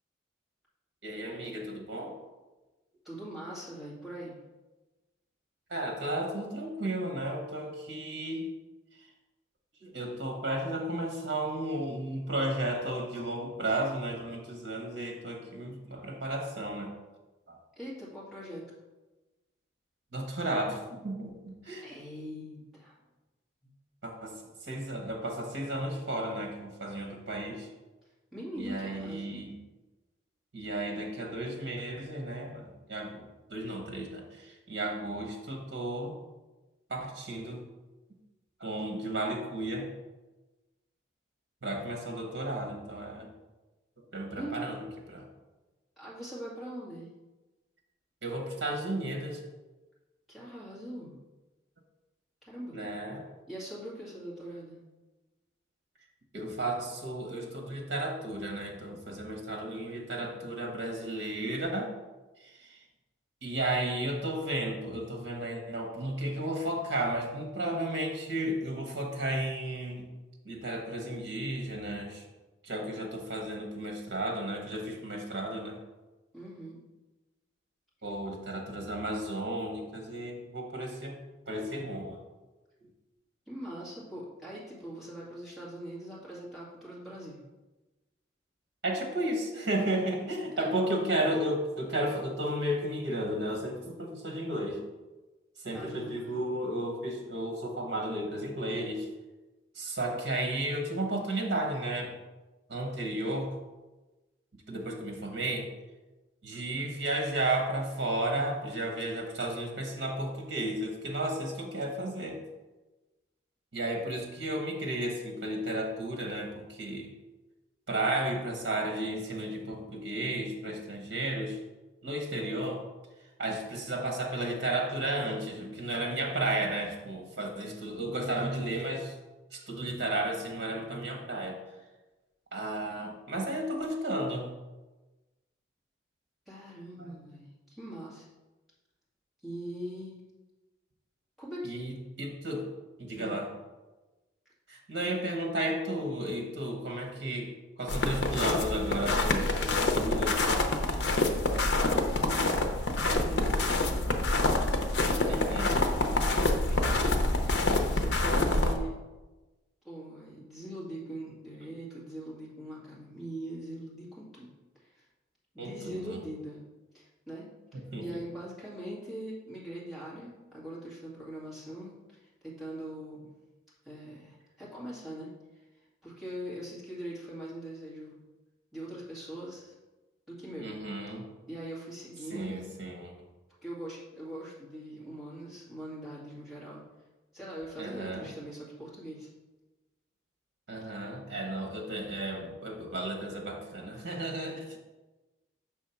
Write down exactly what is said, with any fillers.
E aí, amiga, tudo bom? Tudo massa, velho, por aí. Cara, tá tudo tranquilo, né? Eu tô aqui, eu tô prestes a começar um, um projeto de longo prazo, né, de muitos anos, e aí tô aqui na preparação, né? Eita, qual projeto? Doutorado. Eita. Vai passar seis anos, eu vou passar seis anos fora, né, que eu vou fazer em outro país. E Menino, que massa. aí, e aí daqui a dois meses, né? Em ago- dois não, três, né? Em agosto, tô partindo com, de Malicuia para começar o doutorado. Então, é, tô me Hum, preparando aqui para. aí você vai pra onde? Eu vou para os Estados Unidos, Que arraso. Caramba. né? E é sobre o que o seu doutorado? Eu faço, eu estudo literatura, né? Então, eu vou fazer mestrado em literatura brasileira. E aí eu tô vendo, eu tô vendo aí no, no que que eu vou focar, mas muito provavelmente eu vou focar em literaturas indígenas, que é o que eu já tô fazendo pro mestrado, né? Que eu já fiz pro mestrado, né? Uhum. Ou literaturas amazônicas e vou por esse, por esse rumo. Que massa, pô. Aí, tipo, você vai pros Estados Unidos apresentar a cultura do Brasil. É tipo isso. É É. porque eu quero, eu, eu quero, eu tô meio que migrando, né? Eu sempre fui professor de inglês. Sempre que eu Aham. digo, eu, fiz, eu sou formado em letras em inglês. Só que aí eu tive uma oportunidade, né? Anterior, tipo, depois que eu me formei, de viajar para fora, já viajar para os Estados Unidos para ensinar português. Eu fiquei, nossa, é isso que eu quero fazer. E aí por isso que eu migrei assim para literatura, né? Porque para eu ir para essa área de ensino de português para estrangeiros no exterior, a gente precisa passar pela literatura antes, o que não era a minha praia, né? Tipo, fazer estudo. Eu gostava de ler, mas estudo literário assim não era muito a minha praia. Ah, mas aí eu tô gostando. Caramba, velho. Que massa. E como é que. E, e tu, diga Hum. lá. Não, eu ia perguntar, e tu, e tu, como é que, quais são teus planos agora pro, pro futuro? É, Uhum. você quer, pô, é, desiludir com direito, desiludir com academia, desiludir com tudo. Com tudo. Desiludida, né? E aí, basicamente, migrei de área. Agora eu estou estudando programação, tentando é, recomeçar, né? Porque eu sinto que o direito foi mais um desejo de outras pessoas do que meu. Uhum. E aí eu fui seguindo, Sim, sim. porque eu gosto, eu gosto de humanos, humanidades no geral. Sei lá, eu ia fazer letras Aham. também, só que português. Aham. É, não, eu tenho, é, a letra é bacana.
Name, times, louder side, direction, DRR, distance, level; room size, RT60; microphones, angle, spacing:
voice 1, 1.0-2.2 5.7-8.5 9.8-16.9 17.5-17.6 20.1-21.8 24.0-24.4 24.6-27.7 28.6-29.6 30.5-33.2 33.5-36.2 36.9-37.6 38.6-39.9 41.6-43.3 44.1-45.3 48.2-49.4 52.7-53.3 56.3-61.9 62.4-62.8 63.4-70.1 70.4-72.2 72.6-75.8 78.0-81.2 81.5-82.2 88.8-94.8 95.6-99.1 99.7-102.1 102.7-103.5 104.7-105.7 106.4-112.4 113.7-117.1 117.9-121.6 122.0-122.9 123.4-129.2 129.5-131.6 132.5-134.5 137.0-137.2 141.6-142.7 143.0-143.5 144.7-150.5 155.3-155.8 165.6-166.2 167.7-168.2 180.6-181.3 182.3-183.1 187.8-188.3 190.7-194.8, right 1 dB, 65° right, 2 dB, 1.1 m, -33 dB
voice 2, 3.0-4.4 17.8-18.6 21.8-22.9 23.6-23.7 28.3-29.4 44.4-44.6 46.0-47.1 50.3-51.2 52.4-52.8 53.5-54.8 76.3-76.8 83.5-87.4 90.6-90.7 95.7-96.4 136.5-138.3 139.4-140.2 141.4-141.7 143.1-143.4 151.8-152.5 153.0-154.1 155.1-157.3 157.9-158.9 159.8-164.5 164.8-165.1 165.5-166.6 166.9-173.3 173.8-175.3 176.0-178.2 178.7-179.7 180.3-180.7 181.5-182.7 183.6-186.8 187.3-189.3, right 1 dB, ahead, -8 dB, 2.0 m, -42 dB
sound 1, 147.9-158.7, left 2 dB, 70° left, 0.7 m, -27 dB
6.3 x 3.5 x 5.7 m, 1.1 s
head